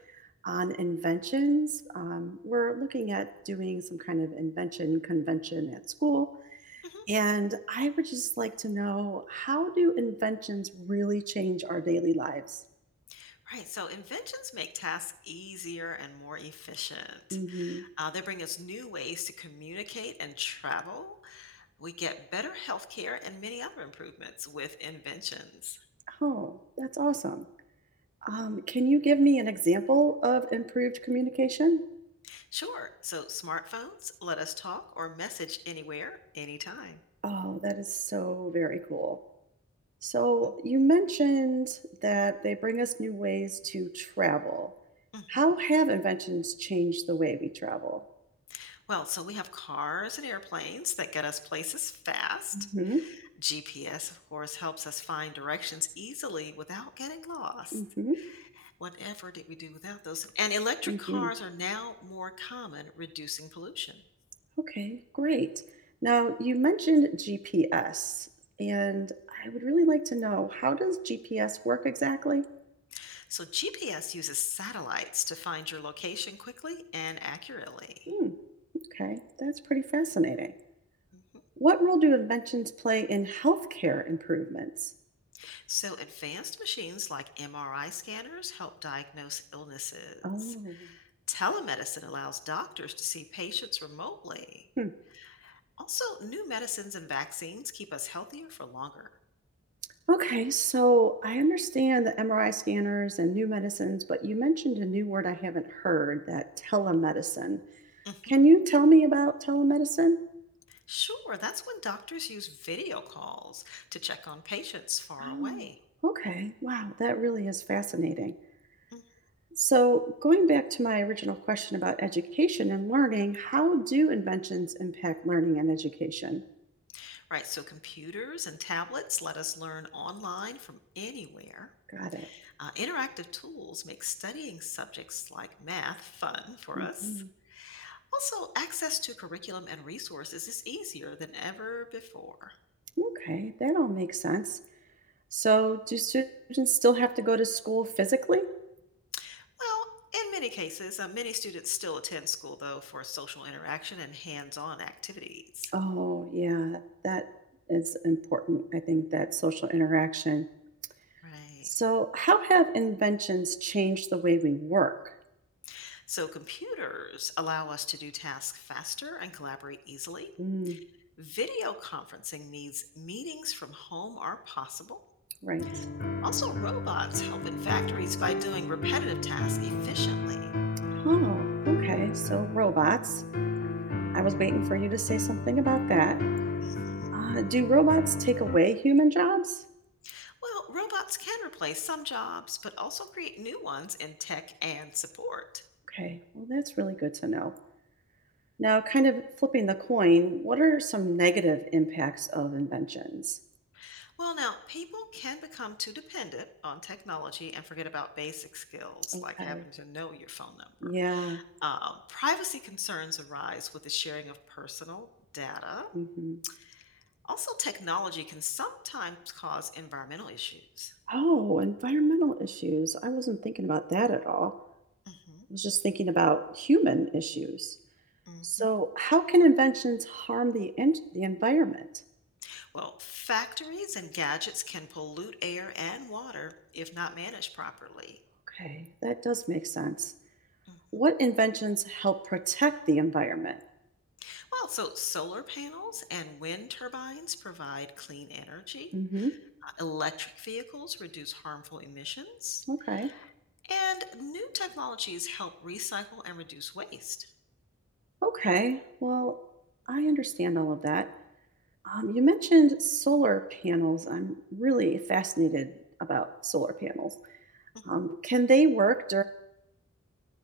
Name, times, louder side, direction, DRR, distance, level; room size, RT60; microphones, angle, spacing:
voice 1, 0.4-6.3 6.7-6.8 7.1-12.4 17.3-17.8 26.1-27.5 28.2-31.8 37.2-39.2 40.0-44.7 45.3-48.0 52.7-53.0 57.7-58.2 60.9-61.3 64.7-65.5 66.0-68.3 68.6-72.4 78.1-78.3 78.9-80.5 81.6-84.7 90.2-90.9 94.8-94.9 100.1-107.6 108.3-110.2 115.2-115.7 116.0-118.3 119.6-126.4 131.9-132.3 136.8-137.3 143.0-144.6 145.3-148.5 155.7-157.2 157.7-160.5 161.6-165.0 170.4-170.8 175.4-175.7 180.9-183.2 184.1-186.2 187.1-189.6 195.9-197.5 198.6-203.4 209.1-209.6 210.8-211.4 215.9-216.4 221.1-224.5 225.5-227.7 228.4-231.9 238.5-240.1 240.9-243.6 248.9-249.3 252.7-253.1 258.2-259.3 259.9-261.1 261.8-265.7 266.1-267.1 267.8-269.2, right 2 dB, 40° right, 11 dB, 1.4 m, -27 dB
voice 2, 13.1-25.8 32.2-37.0 40.4-40.5 45.1-45.5 48.5-57.8 58.1-64.0 72.9-78.1 81.1-81.2 85.3-94.7 95.1-99.1 108.0-108.2 110.7-115.8 118.9-119.0 126.9-131.7 132.1-137.2 137.5-142.6 149.1-149.9 150.1-155.7 161.2-161.7 165.6-170.3 170.7-170.8 171.2-175.0 175.6-175.8 176.2-180.5 186.6-187.1 190.0-195.6 203.7-215.1 215.3-215.9 216.4-217.0 217.3-220.9 225.1-225.5 228.3-228.7 232.4-238.2 240.7-241.0 244.2-249.4 249.6-253.3 253.7-257.3 267.7-267.8, left 6 dB, 80° left, 11 dB, 1.6 m, -37 dB
sound 1, 175.6-188.6, left 3 dB, 45° left, 0.8 m, -32 dB
29.0 x 24.5 x 4.9 m, 0.84 s
head